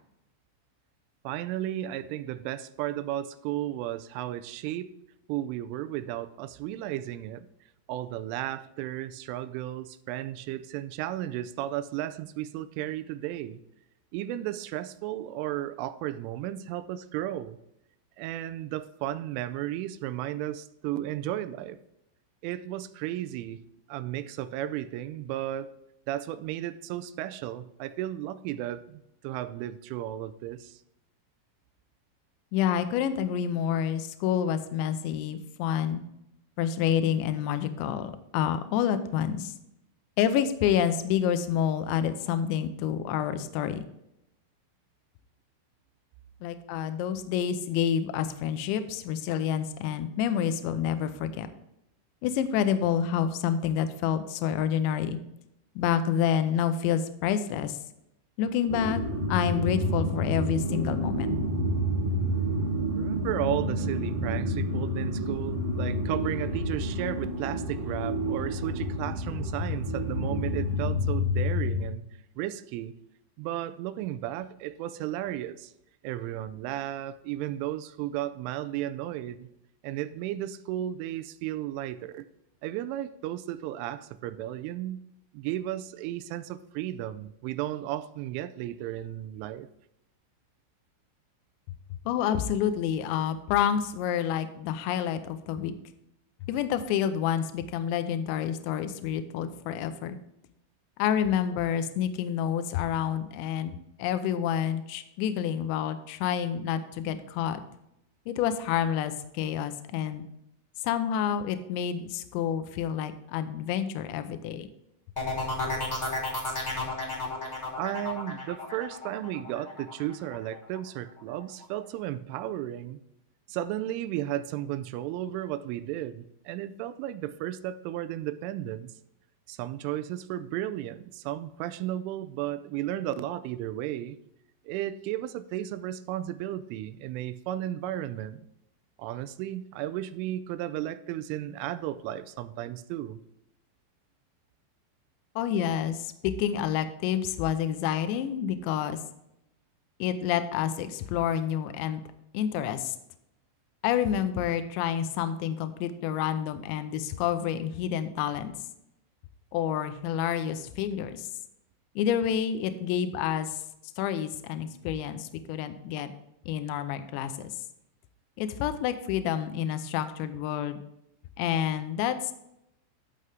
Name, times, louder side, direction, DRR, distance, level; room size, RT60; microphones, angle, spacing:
voice 1, 1.2-4.9 5.3-7.5 7.9-13.6 14.1-17.6 18.2-21.8 22.4-23.6 23.9-25.8 26.1-30.8 63.0-72.0 72.4-72.9 73.4-75.7 76.0-79.5 79.8-82.3 82.6-85.0 85.3-89.7 117.8-123.0 123.5-128.9 129.5-134.2 134.7-138.5 139.0-143.2, right 13 dB, 85° right, 13 dB, 3.0 m, -34 dB
voice 2, 32.5-36.0 36.6-39.5 40.2-43.9 46.4-51.5 52.2-55.2 55.8-57.8 58.4-59.0 59.3-61.3 92.1-95.7 96.5-100.2 101.0-107.6 108.3-110.2 110.8-114.7 145.4-149.0 150.0-152.0 152.3-152.9 153.8-158.5 159.5-161.3 162.0-163.6 164.0-166.1 166.5-167.5 168.4-170.8 171.4-172.3, left 9 dB, 80° left, 10 dB, 2.8 m, -28 dB
sound 1, 58.7-71.9, left 1 dB, 40° right, 3.8 m, -29 dB
sound 2, 115.2-120.8 121.2-121.6, left 2 dB, 10° left, 1.7 m, -33 dB
12.0 x 6.5 x 3.5 m, 0.83 s
omnidirectional pair, 5.7 m